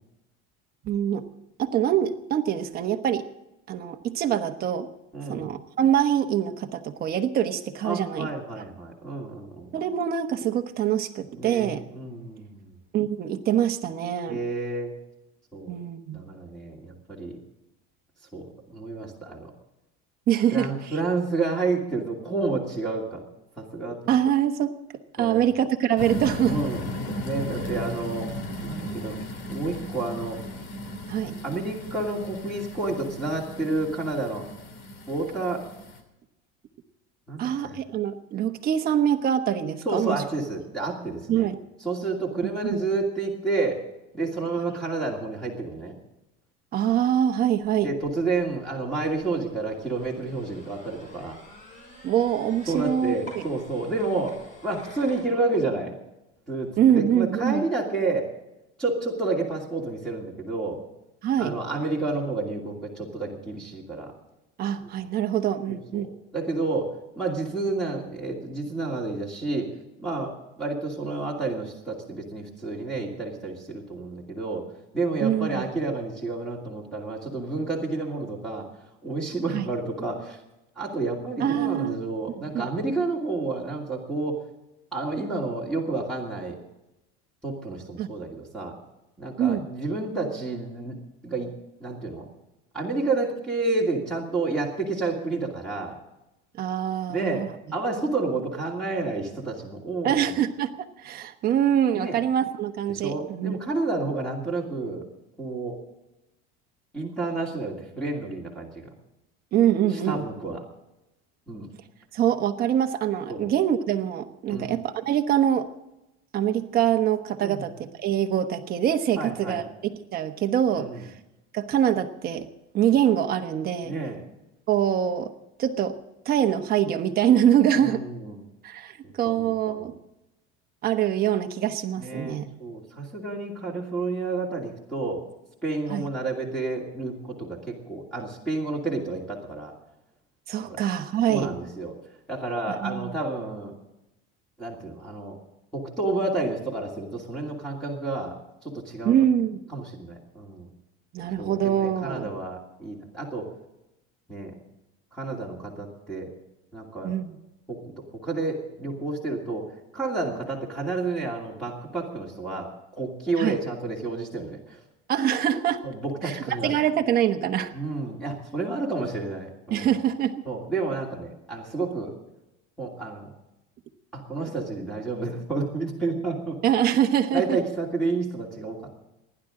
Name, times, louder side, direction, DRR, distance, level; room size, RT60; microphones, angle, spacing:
voice 1, 0.8-1.3 1.6-3.2 3.7-4.9 5.3-8.3 9.7-11.8 12.9-14.4 15.7-16.2 20.3-20.7 24.1-24.7 25.2-26.6 31.1-31.4 37.4-40.2 41.3-41.6 42.7-42.8 46.7-47.9 52.0-53.4 56.8-57.6 61.2-61.6 64.6-66.1 75.2-75.6 79.5-79.7 81.4-82.0 82.5-82.7 88.0-88.1 89.4-89.7 96.6-97.5 100.0-103.6 109.5-110.3 112.1-115.7 116.3-121.1 121.5-122.5 122.7-123.9 124.7-125.3 125.6-125.9 126.2-128.0 128.6-129.9 130.8-132.5 135.9-136.1 140.5-141.5 142.7-143.1 149.0-149.6 151.1-152.3 157.0-157.4 163.4-163.6 165.1-165.8 166.2-167.7 169.7-170.3 176.6-177.6, right 10 dB, 30° right, 6 dB, 1.1 m, -24 dB
voice 2, 5.1-5.5 7.8-9.7 11.4-12.7 14.3-14.9 15.5-15.7 16.1-17.4 18.3-19.5 20.5-23.2 23.6-24.0 25.2-25.5 26.4-26.8 27.2-28.3 28.6-29.2 29.5-30.4 31.4-34.5 35.1-35.7 37.3-37.8 39.8-41.5 41.8-43.8 44.1-46.0 47.8-51.4 52.7-55.9 56.5-58.3 58.8-60.8 61.4-64.1 65.7-66.1 66.3-66.9 67.2-69.7 70.0-74.7 74.9-78.6 79.0-80.4 80.8-84.3 84.9-86.6 87.4-88.8 89.2-91.0 91.2-91.5 91.8-92.3 92.7-96.0 97.1-100.4 101.9-102.2 102.9-105.0 105.4-105.8 106.9-108.9 109.9-110.6 111.5-111.7 113.3-113.5 114.5-114.7 117.4-117.7 119.2-119.6 120.8-121.0 123.8-124.2 127.7-128.4 129.2-129.9 132.0-135.2 135.6-139.7 140.6-140.8 141.3-142.0 142.3-143.7 144.6-145.4 145.7-148.3 148.6-149.2 149.7-150.7 151.4-153.4 154.3-154.5 155.1-156.3 156.7-157.1 157.7-159.6 159.9-164.8 165.8-166.7 167.7-169.9 170.5-172.1 172.8-173.3 174.1-176.6 177.3-178.9, right 3 dB, ahead, -2 dB, 2.6 m, -30 dB
sound 1, 26.0-36.0, left 1 dB, 85° left, 3.1 m, -36 dB
sound 2, 47.6-55.2, left 1 dB, 25° left, 6.0 m, -49 dB
28.5 x 11.5 x 3.8 m, 0.94 s
cardioid pair, 175°, 31 cm